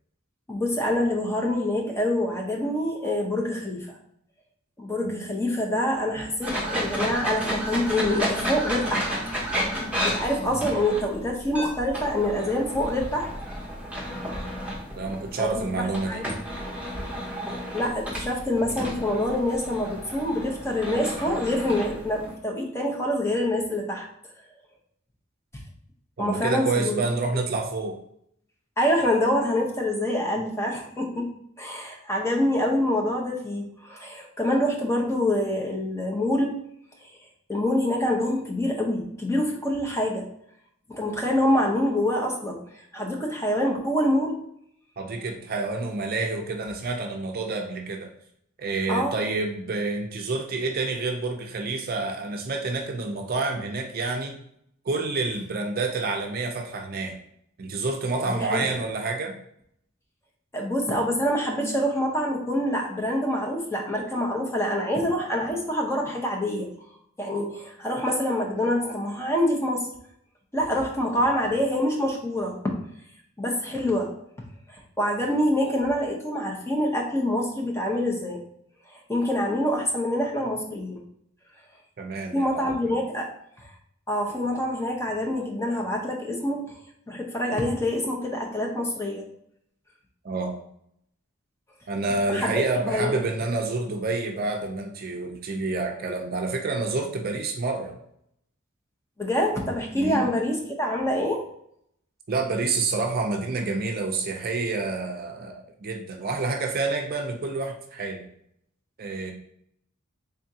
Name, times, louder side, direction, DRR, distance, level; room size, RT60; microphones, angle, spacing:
voice 1, 0.5-3.9 4.8-9.1 10.0-13.3 15.4-15.7 16.1-16.3 17.7-24.1 26.2-27.1 27.3-27.4 28.8-31.3 31.6-36.5 37.5-40.3 40.9-42.6 42.9-44.4 48.9-49.2 58.2-58.7 60.5-66.7 67.2-69.9 70.5-72.7 73.4-74.1 74.7-78.4 78.9-81.0 82.3-83.3 83.6-83.7 84.1-86.6 87.1-89.3 92.3-92.5 92.9-93.2 99.2-101.4, left 1 dB, 15° left, -1 dB, 0.7 m, -26 dB
sound 1, 6.4-22.3, equal, 5° right, 0.9 m, -32 dB
voice 2, 15.0-16.2 26.2-28.0 45.0-48.1 48.6-54.4 54.9-57.1 57.6-59.3 82.0-83.0 90.2-90.6 91.9-97.9 99.9-100.3 102.3-108.3 109.0-109.3, right 3 dB, 45° right, 2 dB, 0.5 m, -28 dB
3.7 x 3.5 x 2.7 m, 0.71 s
head